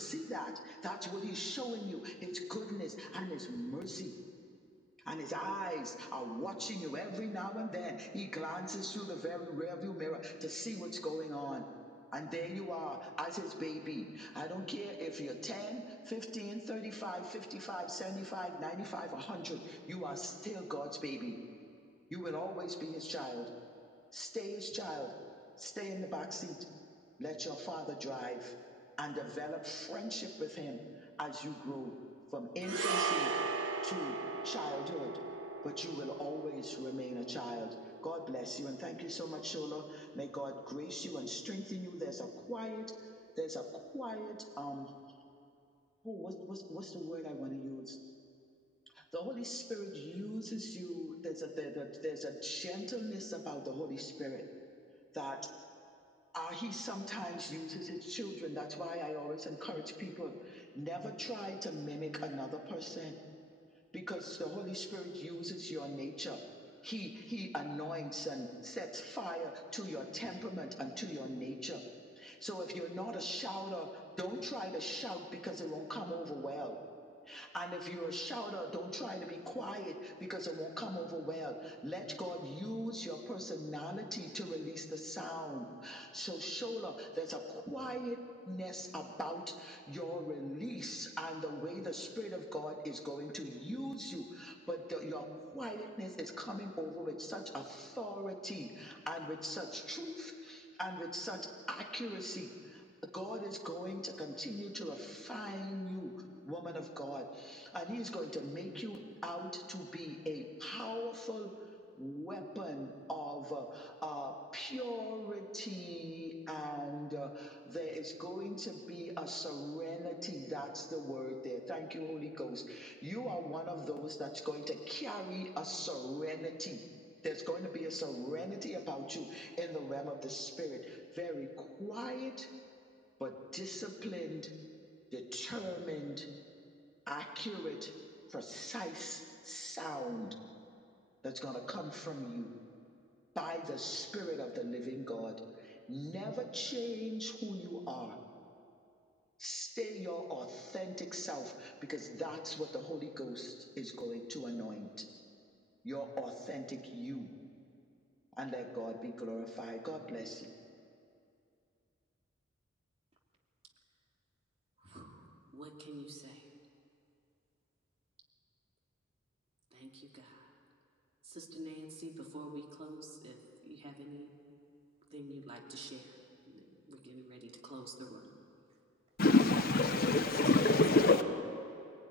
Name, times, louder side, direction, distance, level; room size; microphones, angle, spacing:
voice 1, 0.0-4.1 5.0-11.6 12.1-21.4 22.1-23.5 24.1-25.1 25.6-26.6 27.2-28.5 29.0-31.9 32.3-33.3 33.8-34.2 34.4-35.1 35.6-37.7 38.0-42.9 43.4-44.9 46.0-48.0 48.9-54.4 55.1-55.4 56.3-63.1 63.9-66.4 66.8-71.8 72.2-73.9 74.2-76.8 77.3-88.2 88.5-101.4 101.7-102.8 103.1-111.5 111.9-126.8 127.2-132.5 133.2-134.5 135.1-136.3 137.1-137.9 138.3-140.3 141.2-142.5 143.3-148.2 149.4-154.9 155.8-157.3 158.4-160.5, equal, ahead, 2.5 m, -41 dB
sound 1, 32.6-41.1 41.4-41.6, right 4 dB, 80° right, 1.4 m, -39 dB
voice 2, 164.8-165.2 165.5-166.4 169.7-170.5 171.2-174.3 175.1-176.2 176.5-178.3 180.3-180.8, right 1 dB, 35° right, 2.7 m, -49 dB
voice 3, 179.2-181.2, left 2 dB, 50° left, 1.1 m, -26 dB
25.0 x 18.5 x 9.8 m
head